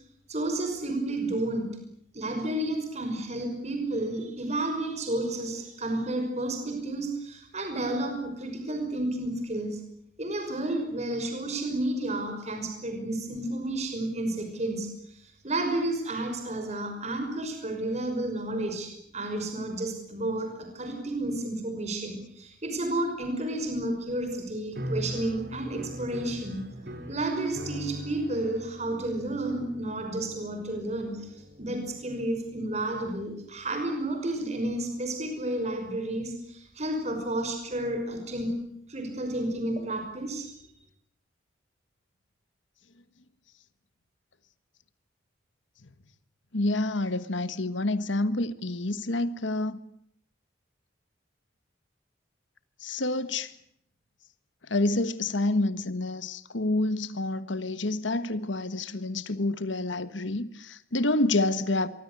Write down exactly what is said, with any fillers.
Sources simply don't. Librarians can help people evaluate sources, compare perspectives, and develop critical thinking skills. In a world where social media can spread misinformation in seconds, libraries acts as a anchors for reliable knowledge. And it's not just about uh, correcting misinformation. It's about encouraging our curiosity, questioning, and exploration. Libraries teach people how to learn, not just what to learn. That skill is invaluable. Have you noticed any specific way libraries help uh, foster uh, think, critical thinking in practice? Yeah, definitely. One example is like uh, search uh, research assignments in the schools or colleges that require the students to go to the library. They don't just grab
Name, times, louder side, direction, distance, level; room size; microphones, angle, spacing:
voice 1, 0.3-1.7 2.1-9.8 10.2-26.6 27.1-31.3 31.6-38.5 38.9-40.5, right 1 dB, 35° right, 5.7 m, -31 dB
sound 1, 24.7-33.1, right 1 dB, 55° right, 3.8 m, -41 dB
voice 2, 46.5-49.8 52.8-53.5 54.7-61.9, left 2 dB, 80° left, 1.4 m, -28 dB
25.5 x 23.5 x 8.2 m
head